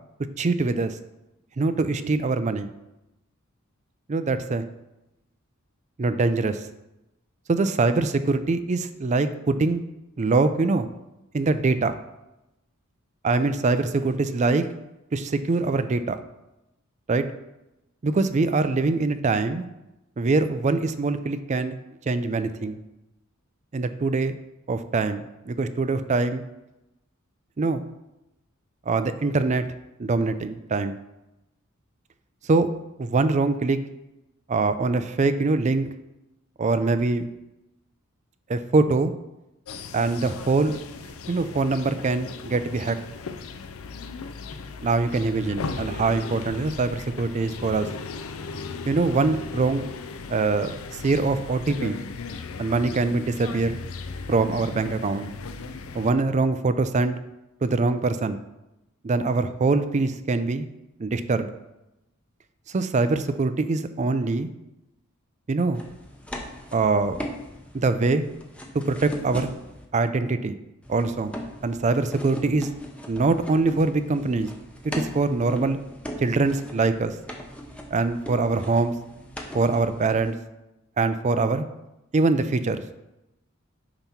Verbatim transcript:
to cheat with us, you know, to steal our money. You know, that's a you know dangerous. So the cyber security is like putting lock, you know, in the data. I mean, cyber security is like to secure our data, right? Because we are living in a time where one small click can change many things in the today of time. Because today of time, you know, uh, the internet dominating time. So one wrong click uh, on a fake, you know, link, or maybe a photo, and the whole, you know, phone number can get be hacked. Now you can imagine and how important, you know, cybersecurity is for us. You know, one wrong uh, share of O T P and money can be disappear from our bank account. One wrong photo sent to the wrong person, then our whole peace can be disturbed. So cybersecurity is only, you know, uh, the way to protect our identity also. And cybersecurity is not only for big companies; it is for normal children like us, and for our homes, for our parents, and for our even the futures.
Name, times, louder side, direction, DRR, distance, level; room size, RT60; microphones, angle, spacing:
voice 1, 0.4-1.0 1.6-2.7 4.1-4.6 6.0-6.6 7.5-9.8 10.2-10.9 11.3-11.9 13.2-14.7 15.1-16.2 17.1-17.3 18.0-19.7 20.2-21.8 22.1-22.8 23.7-24.4 24.7-26.4 27.6-27.8 28.9-29.7 30.0-31.0 32.5-32.7 33.0-33.8 34.5-35.9 36.6-37.3 38.5-39.1 39.9-40.8 41.3-43.0 44.8-47.9 48.9-49.8 50.3-52.0 52.6-53.8 54.3-55.3 55.9-57.2 57.6-58.4 59.0-60.7 61.0-61.5 62.7-64.5 65.5-65.8 66.7-67.2 67.7-68.2 68.7-69.5 69.9-70.5 70.9-71.3 71.6-72.7 73.1-74.5 74.8-75.8 76.2-77.1 77.9-78.9 79.5-80.3 81.0-81.7 82.1-82.8, right 3 dB, 35° right, 11 dB, 0.4 m, -23 dB
sound 1, 39.7-56.1, left 4 dB, 75° left, 0.5 m, -37 dB
sound 2, 65.7-69.8 70.8-80.3, equal, 5° left, 0.7 m, -39 dB
8.8 x 3.0 x 5.7 m, 0.94 s
head